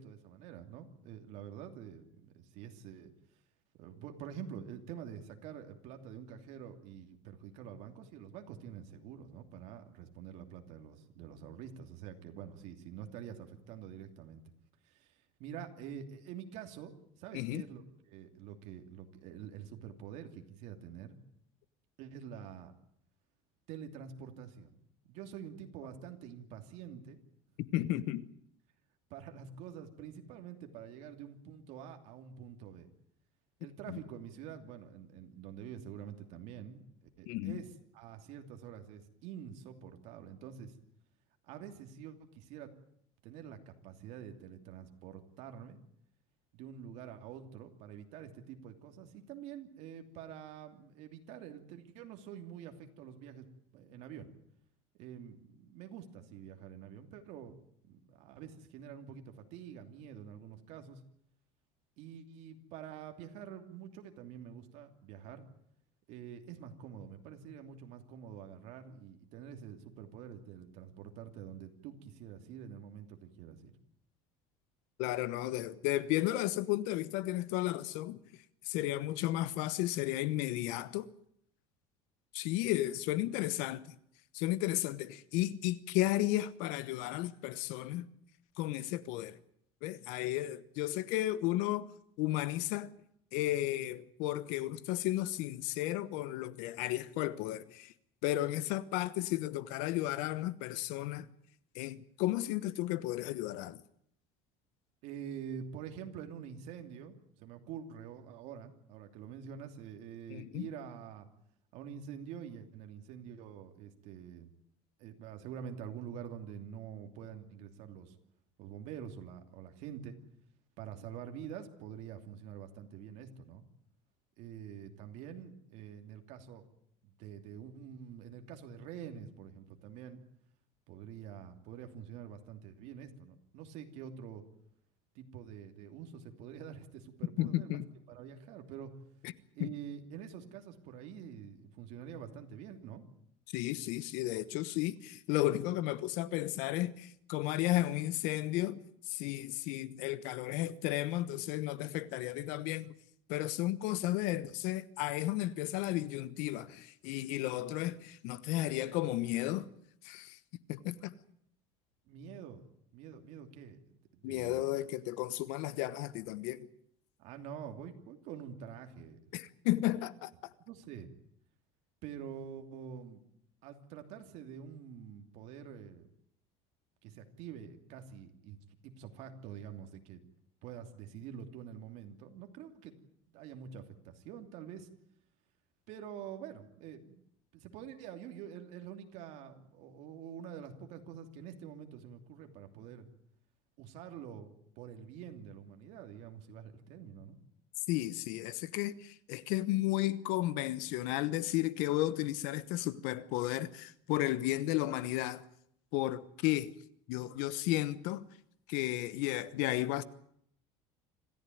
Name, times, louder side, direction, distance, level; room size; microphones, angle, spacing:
voice 1, 0.0-3.1 3.8-14.4 14.8-16.9 17.2-21.2 22.0-22.7 23.7-24.8 25.1-27.2 29.1-32.9 33.6-37.7 37.9-40.8 41.4-42.7 43.2-45.8 46.5-53.5 53.7-54.3 55.0-57.6 57.8-61.0 62.0-65.5 66.1-73.7 105.0-111.3 111.7-114.5 115.0-118.1 118.6-120.2 120.8-123.6 124.4-126.6 127.0-130.2 130.9-134.4 135.1-137.8 138.1-138.9 139.5-143.0 162.1-162.6 162.9-164.7 167.2-169.2 170.7-171.1 172.0-173.2 173.6-176.1 177.0-180.2 180.6-182.9 183.3-184.9 185.9-187.2 187.5-193.1 193.8-197.4, right 8 dB, 55° right, 2.9 m, -47 dB
voice 2, 27.6-28.2 33.9-34.0 37.3-37.6 75.0-78.2 78.6-81.1 82.3-83.8 84.3-88.1 88.6-89.4 89.8-91.9 92.2-92.9 93.3-97.9 98.2-101.3 101.7-103.8 110.3-110.7 137.4-137.9 139.6-139.7 143.5-148.8 149.1-152.9 153.3-159.7 160.0-160.4 160.7-161.1 164.2-166.7 169.3-170.3 197.9-205.4 205.9-206.7 207.1-208.2 208.7-210.0, left 15 dB, 70° left, 1.1 m, -33 dB
26.5 x 15.0 x 9.3 m
cardioid pair, 170°, 14 cm